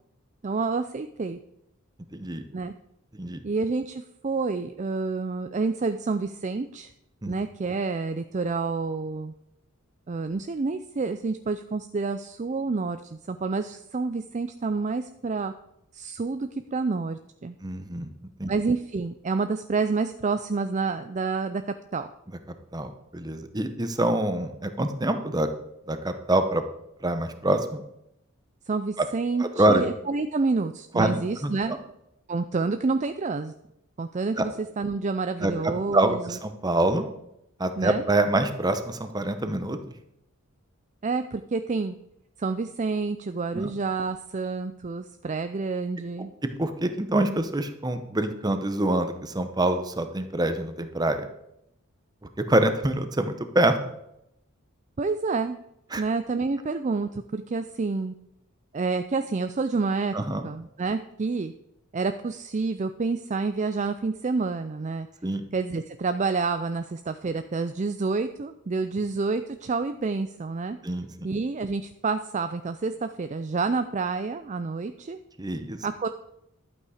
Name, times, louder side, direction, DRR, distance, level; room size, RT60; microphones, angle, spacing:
voice 1, 0.4-1.4 2.5-2.7 3.4-6.9 7.3-9.3 10.1-15.5 15.9-17.6 18.5-22.1 28.7-31.7 32.3-33.5 34.0-36.4 37.8-38.0 41.0-41.9 42.4-46.3 55.0-55.6 56.0-58.1 58.7-60.1 60.4-61.5 61.9-65.1 65.5-70.8 71.2-75.2 75.8-76.1, right 4 dB, 35° right, 9 dB, 0.4 m, -28 dB
voice 2, 2.1-2.4 3.1-3.4 7.2-7.3 17.6-18.1 18.4-18.5 22.7-25.5 25.9-26.6 27.0-27.8 29.0-29.1 29.4-29.8 30.9-31.5 34.4-34.5 35.4-37.0 37.6-39.8 43.5-43.7 46.6-51.3 52.4-53.7 55.9-56.0 60.1-60.4 65.2-65.4 70.8-71.3 75.4-75.8, right 1 dB, 20° right, 8 dB, 0.9 m, -25 dB
12.0 x 8.6 x 4.9 m, 0.81 s
head